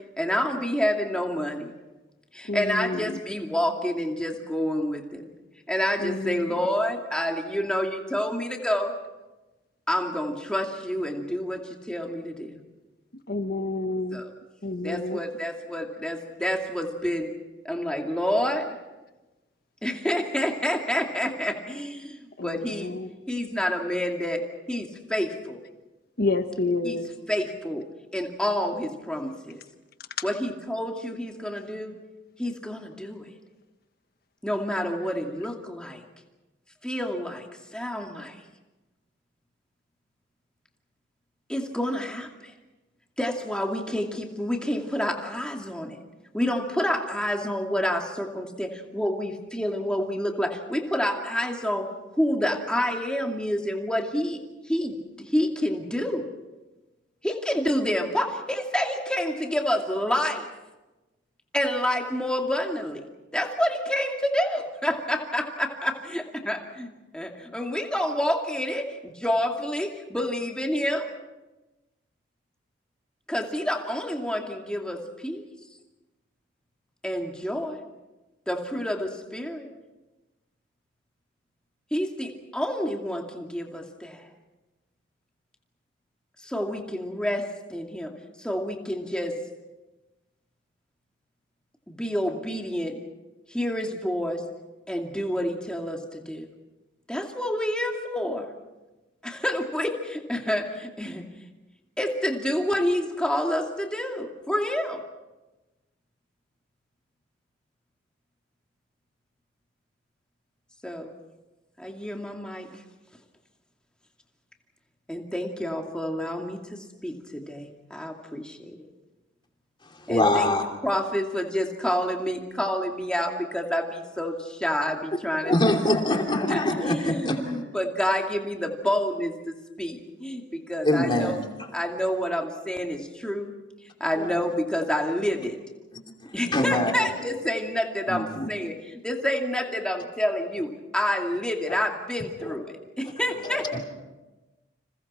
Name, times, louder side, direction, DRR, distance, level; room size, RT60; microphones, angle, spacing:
voice 1, 0.2-1.7 2.3-5.3 5.7-8.9 9.9-11.6 11.9-12.6 14.1-14.3 14.8-17.3 17.6-18.7 19.8-22.9 23.3-24.4 24.7-25.6 26.8-27.0 27.3-27.8 28.1-29.6 30.2-32.0 32.4-33.3 34.4-36.0 36.8-37.5 37.7-38.4 41.5-42.5 43.2-46.0 46.3-51.9 52.2-54.4 54.7-55.0 55.3-56.3 57.2-60.5 61.5-63.0 63.3-71.1 73.3-75.5 77.0-77.8 78.5-79.7 81.9-84.2 86.4-88.1 88.4-89.3 91.9-93.0 93.5-94.4 94.9-96.5 97.1-98.5 99.2-101.2 102.0-105.0 110.8-111.1 111.8-112.7 115.1-116.6 117.0-118.8 120.1-120.5 120.8-125.7 126.5-131.4 131.7-133.5 134.0-135.6 136.3-138.7 139.0-143.8, equal, 5° left, 1 dB, 2.5 m, -28 dB
voice 2, 2.5-3.2 6.0-6.4 13.3-14.2 14.6-15.2 22.4-23.1 26.2-27.1, left 3 dB, 55° left, 8 dB, 1.4 m, -29 dB
voice 3, 119.9-120.6 125.4-127.6 130.8-131.4 134.2-134.4 136.2-137.1 138.1-138.5 141.7-141.8 142.4-142.5 143.4-143.8, left 1 dB, 25° left, 2 dB, 3.0 m, -24 dB
30.0 x 27.5 x 4.4 m, 1.1 s
head